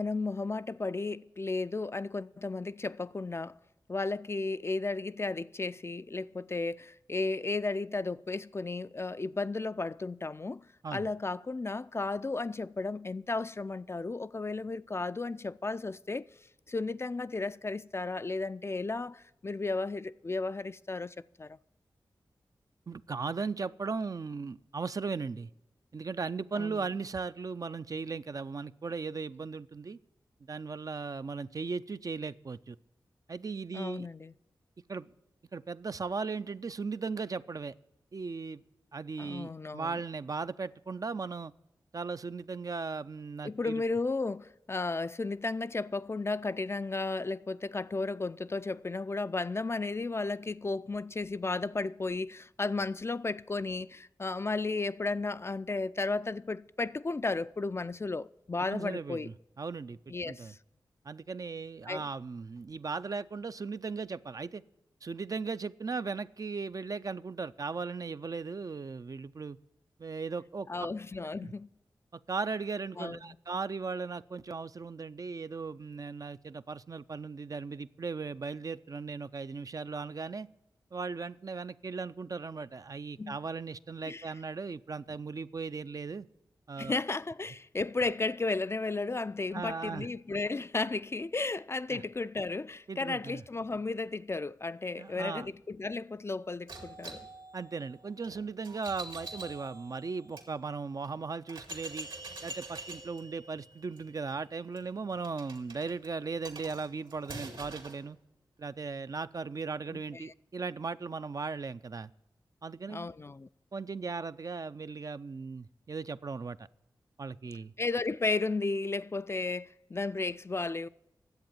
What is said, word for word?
మనం మొహమాట పడి, లేదు అని కొంతమందికి చెప్పకుండా, వాళ్ళకి ఏదడిగితే అది ఇచ్చేసి, లేకపోతే ఏ ఏదడిగితే అది ఒప్పేసుకొని ఆహ్, ఇబ్బందుల్లో పడుతుంటాము. అవును. అలా కాకుండా కాదు అని చెప్పడం ఎంత అవసరం అంటారు? ఒకవేళ మీరు కాదు అని చెప్పాల్సొస్తే సున్నితంగా తిరస్కరిస్తారా? లేదంటే ఎలా మీరు వ్యవహరి వ్యవహరిస్తారో చెప్తారా? ఇప్పుడు కాదని చెప్పడం అవసరమేనండి. ఎందుకంటే అన్ని పనులు అవును. అన్ని సార్లు మనం చేయలేం కదా! మనకి కూడా ఏదో ఇబ్బందుంటుంది. దానివల్ల మనం చెయ్యొచ్చు, చేయలేకపోవచ్చు. అయితే ఇది అవునండి. ఇక్కడ ఇక్కడ పెద్ద సవాలేంటంటే సున్నితంగా చెప్పడమే. ఈ అది అవునవును. వాళ్ళని బాధ పెట్టకుండా మనం చాలా సున్నితంగా హ్మ్. నాకు ఇప్పుడు మీరు మీరు ఆహ్, సున్నితంగా చెప్పకుండా కఠినంగా లేకపోతే కఠోర గొంతుతో చెప్పినా గూడా బంధం అనేది వాళ్ళకి కోపమొచ్చేసి బాధపడిపోయి, అది మనసులో పెట్టుకొని ఆహ్, మళ్ళీ ఎప్పుడన్నా అంటే తర్వాత అది పెట్ పెట్టుకుంటారు ఎప్పుడు మనసులో మనసులో బాధపడిపోయి. పెట్టు అవునండి. యెస్. పెట్టుకుంటారు. అందుకని అయి ఆహ్, హ్మ్, ఈ బాధ లేకుండా సున్నితంగా చెప్పాలి. అయితే సున్నితంగా చెప్పినా వెనక్కి వెళ్ళాక అనుకుంటారు. కావాలనే ఇవ్వలేదు వీళ్ళిప్పుడు ఏదో ఒక అవునవును. ఒక కార్ అడిగారనుకోండి. ఆ అవును. కార్ ఇవాళ నాకు కొంచెం అవసరం ఉందండి. ఏదో హ్మ్, నాకు చిన్న పర్సనల్ పనుంది. దాని మీద ఇప్పుడే బ బయలుదేరుతున్నాను నేను ఒక ఐదు నిమిషాల్లో అనగానే, వాళ్ళు వెంటనే వెనక్కెళ్ళి అనుకుంటారనమాట. అయి కావాలని ఇష్టం లేకే అన్నాడు. ఇప్పుడంత మునిగిపోయేదేం లేదు. ఆహ్, ఎప్పుడు ఎక్కడికి వెళ్ళనే వెళ్ళడు. అంతేం ఆ! ఆ! పట్టింది ఇప్పుడే వెళ్ళడానికి అని ఆ! తిట్టుకుంటారు. కానీ తిట్టుకుంటారు. అట్‌లీస్ట్ మొహం మీద తిట్టరు. అంటే వెనక ఆ! తిట్టుకుంటారు. లేకపోతే లోపల తిట్టుకుంటారు. అంతేనండి. కొంచెం సున్నితంగా మ అయితే మరి వ మరీ ఒక మనం మొహమొహాలు చూసుకునేది, లేతే పక్కింట్లో ఉండే పరిస్థితి ఉంటుంది కదా! ఆ టైంలోనేమో మనం డైరెక్ట్‌గా లేదండి అలా వీలు పడదు నేను కారు ఇవ్వలేను. లేతే నా కారు మీరు అడగడం ఓకే. ఏంటి? ఇలాంటి మాటలు మనం వాడలేం కదా! అందుకని అవునవును. కొంచెం జాగ్రత్తగా మెల్లిగా హ్మ్, ఏదో చెప్పడం అనమాట. వాళ్ళకి ఏదో రిపేరుంది. లేకపోతే దాని బ్రేక్స్ బాలేవు.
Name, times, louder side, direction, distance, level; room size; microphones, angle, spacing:
voice 1, 0.0-3.5 3.9-10.6 10.9-16.3 16.7-21.6 26.6-26.8 33.7-34.3 39.2-40.0 43.4-59.3 60.1-60.6 61.9-62.0 70.7-71.7 73.0-73.2 83.2-83.4 84.1-84.3 86.8-97.2 109.9-110.3 112.9-113.5 117.8-120.9, left 3 dB, 30° left, 0.3 m, -34 dB
voice 2, 22.9-25.5 25.9-30.0 30.5-32.8 33.3-34.1 34.9-35.1 35.5-37.7 38.1-38.6 38.9-41.5 41.9-43.8 58.6-60.5 61.1-64.6 65.0-69.6 70.0-70.7 71.4-71.5 72.3-80.5 80.9-86.3 86.7-87.0 89.5-90.1 91.9-92.0 92.9-93.4 95.0-95.5 97.5-102.1 102.4-108.2 108.6-112.1 112.6-113.1 113.7-116.7 117.2-117.7, right 4 dB, 45° right, 0.4 m, -37 dB
sound 1, 96.7-100.5 101.0-101.1 101.5-108.0, right 2 dB, 80° right, 2.3 m, -46 dB
10.5 x 7.7 x 8.9 m
cardioid pair, 45°, 8 cm